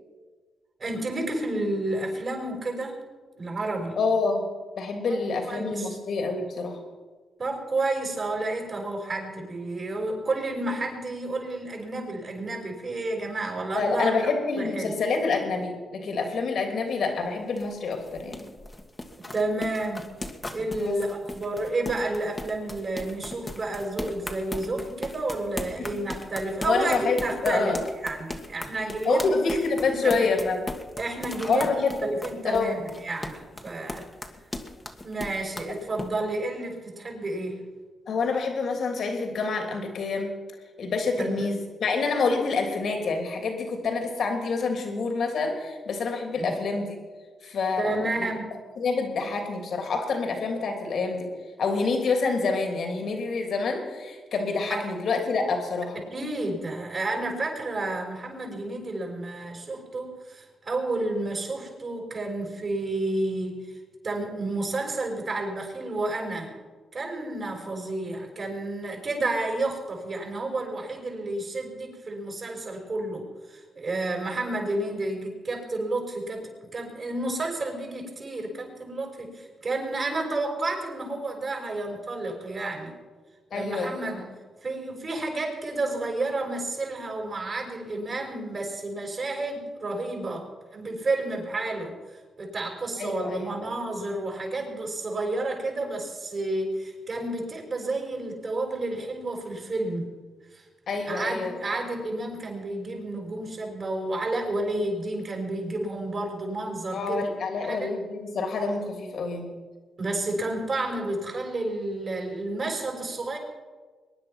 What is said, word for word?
انت ليكي في الافلام وكده العربي؟ اه، بحب طب الافلام كويس. المصريه قوي بصراحه. طب كويس، اهو لقيت اهو حد بي كل ما حد يقول لي الاجنبي الاجنبي في ايه يا جماعه، ولا لا لا، انا الله بحب يسهل. المسلسلات الاجنبي، لكن الافلام الاجنبي لا، بحب المصري اكتر يعني. تمام. ايه بس الاخبار، ايه بقى الافلام اللي نشوف بقى، ذوقك زي ذوقي كده ولا ايه، نختلف او وانا اكيد بحب نختلف اه يعني، احنا هو جيلين بيبقى في اختلافات شويه مختلفين. فاهم. احنا جيلين وانا بحب مختلفين تماما اه يعني. ف ماشي، اتفضلي، ايه اللي بتحبي ايه؟ هو انا بحب مثلا صعيدي في الجامعه الامريكيه، الباشا تمام. تلميذ، مع ان انا مواليد الالفينات يعني الحاجات دي كنت انا لسه عندي مثلا شهور مثلا، بس انا بحب الافلام دي. ف تمام. بحس ان هي بتضحكني بصراحه اكتر من الافلام بتاعت الايام دي. او هنيدي مثلا زمان، يعني هنيدي زمان كان بيضحكني، دلوقتي لا بصراحه. أكيد أنا فاكرة محمد هنيدي لما شفته، أول ما شفته كان في تم- المسلسل بتاع البخيل وأنا، كان فظيع، كان كده يخطف يعني، هو الوحيد اللي يشدك في المسلسل كله. آه، محمد هنيدي، كابتن لطفي، كانت كان المسلسل بيجي كتير كابتن لطفي. كان أنا توقعت إن هو ده هينطلق يعني. ايوه محمد في في حاجات كده صغيرة مثلها ومع عادل إمام، بس مشاهد رهيبة بفيلم بحاله، بتاع قصة ايوه ولا ايوه مناظر وحاجات بس صغيرة كده، بس كان بتبقى زي التوابل الحلوة في الفيلم. ايوه عاد ايوه عادل إمام كان بيجيب نجوم شابة، وعلاء ولي الدين كان بيجيبهم برضو منظر اه، كده علاء ولي مختلف. الدين الصراحه دمه خفيف قوي. بس كان طعم بتخلي المشهد الصغير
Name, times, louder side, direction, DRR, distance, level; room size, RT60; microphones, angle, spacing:
voice 1, 0.8-3.0 3.3-4.0 5.1-6.0 7.4-14.2 14.6-15.0 19.3-20.1 20.5-27.8 28.0-29.4 29.9-30.3 31.0-31.8 32.0-34.1 35.0-37.6 41.2-41.4 46.4-46.6 47.8-48.5 54.7-54.8 56.1-63.6 64.0-66.5 66.9-82.9 83.5-84.3 84.6-90.5 90.7-91.9 92.4-100.1 100.5-100.6 101.1-107.2 107.7-107.9 110.0-113.4, right 2 dB, 50° right, 1 dB, 5.8 m, -31 dB
voice 2, 3.9-4.5 4.8-6.8 13.7-18.5 20.8-21.0 25.8-26.0 26.6-27.8 29.0-30.6 31.4-32.0 32.4-32.8 34.5-34.6 38.1-40.3 40.8-46.9 47.4-48.1 48.8-51.3 51.6-56.0 83.5-84.0 93.0-93.6 100.9-101.6 106.9-109.5, left 4 dB, 70° left, 4 dB, 3.1 m, -27 dB
sound 1, 17.0-36.1, left 2 dB, 20° left, 1.8 m, -38 dB
22.5 x 10.0 x 5.9 m, 1.4 s
cardioid pair, 65°, 0 cm